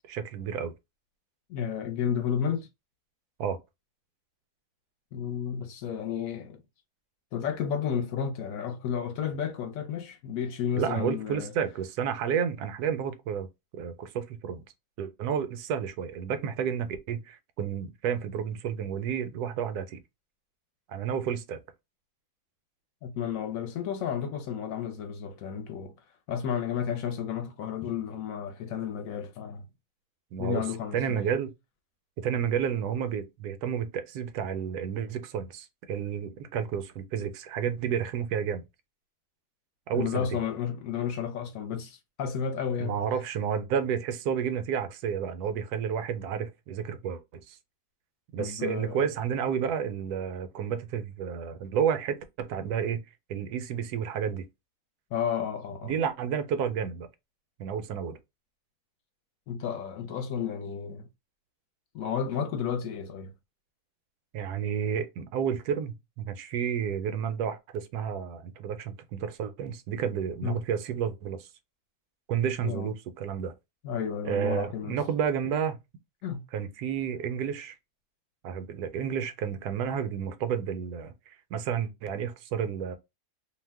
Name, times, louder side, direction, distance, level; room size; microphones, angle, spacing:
voice 1, 0.1-0.7 3.4-3.6 10.7-13.5 13.7-14.6 15.0-20.0 20.9-21.6 30.3-30.6 30.9-31.5 32.2-38.6 39.9-40.3 42.8-47.6 48.3-53.0 53.3-54.4 55.8-57.1 57.6-58.2 64.3-71.5 72.3-73.5 74.2-75.8 76.5-77.8 78.4-83.0, right 8 dB, 90° right, 1.1 m, -31 dB
voice 2, 1.5-2.7 5.1-6.6 7.3-11.5 23.0-25.9 26.3-29.7 30.4-31.2 39.9-43.0 48.4-49.0 55.1-56.0 59.5-61.1 61.9-63.3 70.4-70.6 72.6-72.9 73.8-75.0 76.2-76.4, left 8 dB, 70° left, 0.9 m, -32 dB
2.7 x 2.0 x 3.3 m
omnidirectional pair, 1.6 m